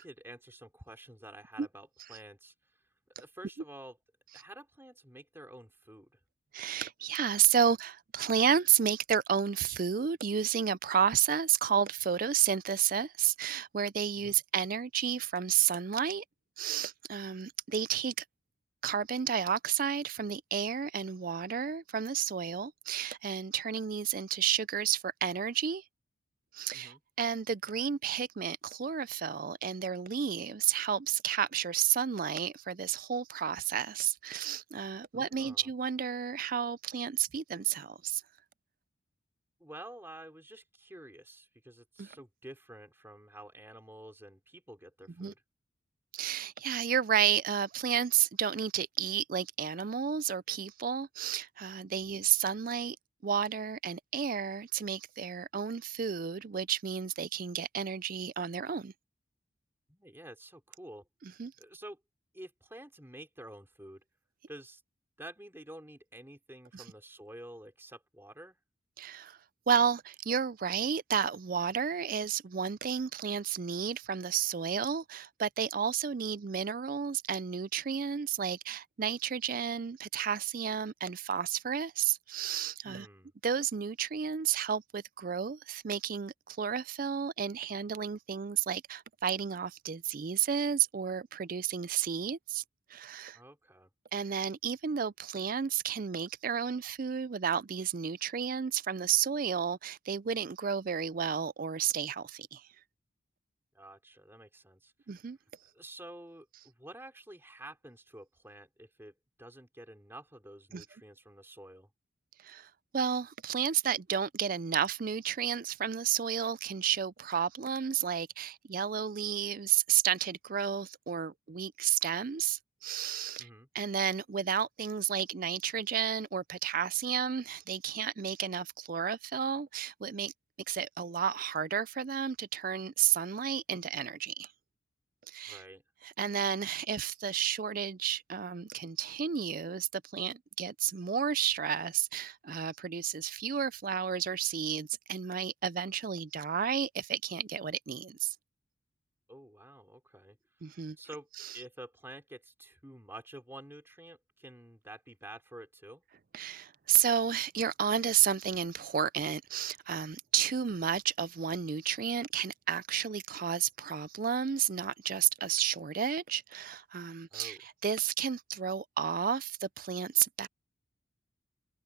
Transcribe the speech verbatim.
could answer some questions that I had about plants. Uh, First of all, how do plants make their own food? Yeah, so plants make their own food using a process called photosynthesis, where they Hmm. use energy from sunlight. Um, they take carbon dioxide from the air and water from the soil and turning these into sugars for energy. Hmm. And the green pigment chlorophyll in their leaves helps capture sunlight for this whole process. Uh, what made Oh. you wonder how plants feed themselves? Well, I was just curious because it's so different from how animals and people get their Mhm. food. Yeah, you're right. Uh, plants don't need to eat like animals or people. Uh, they use sunlight, water, and air to make their own food, which means they can get energy on their own. Yeah, yeah, it's so cool. Mhm. Uh, So, if plants make their own food, does that mean they don't need anything from the soil except water? Well, you're right that water is one thing plants need from the soil, but they also need minerals and nutrients like nitrogen, potassium, and phosphorus. Uh, Hmm. those nutrients help with growth, making chlorophyll and handling things like fighting off diseases or producing seeds. Okay. And then, even though plants can make their own food without these nutrients from the soil, they wouldn't grow very well or stay healthy. Gotcha. That makes sense. Mhm. So, what actually happens to a plant if it doesn't get enough of those nutrients from the soil? Well, plants that don't get enough nutrients from the soil can show problems like yellow leaves, stunted growth, or weak stems. Hmm. And then without things like nitrogen or potassium, they can't make enough chlorophyll, what make, makes it a lot harder for them to turn sunlight into energy. Right. And then, if the shortage um, continues, the plant gets more stress, uh, produces fewer flowers or seeds, and might eventually die if it can't get what it needs. Oh, wow. Okay. Mhm. So, if a plant gets too much of one nutrient, can that be bad for it too? So, you're onto something important. Um, too much of one nutrient can actually cause problems, not just a shortage. Um, Oh. this can throw off the plant's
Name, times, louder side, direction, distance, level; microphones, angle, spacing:
voice 1, 0.0-2.5 3.2-4.0 4.3-6.2 14.2-14.4 26.7-27.0 35.1-35.7 39.6-45.4 59.9-61.1 61.6-62.0 62.3-64.0 64.5-64.8 65.2-68.6 82.8-83.3 93.3-93.9 103.7-104.9 105.7-111.9 123.4-123.7 135.5-135.8 149.3-150.4 150.6-151.3 151.5-156.0 167.3-167.6, right 1 dB, 10° right, 3.8 m, -50 dB
voice 2, 6.5-16.2 16.6-18.2 18.8-25.8 26.5-38.2 42.0-42.1 45.2-45.3 46.1-53.0 53.2-58.9 61.2-61.5 66.7-66.8 69.0-69.4 69.7-83.1 83.4-92.6 92.9-93.4 94.1-102.7 105.1-105.4 110.7-110.8 112.4-123.5 123.7-130.3 130.7-134.5 135.3-135.6 136.0-148.4 150.6-151.0 151.4-151.5 156.3-170.5, right 8 dB, 45° right, 0.4 m, -31 dB
head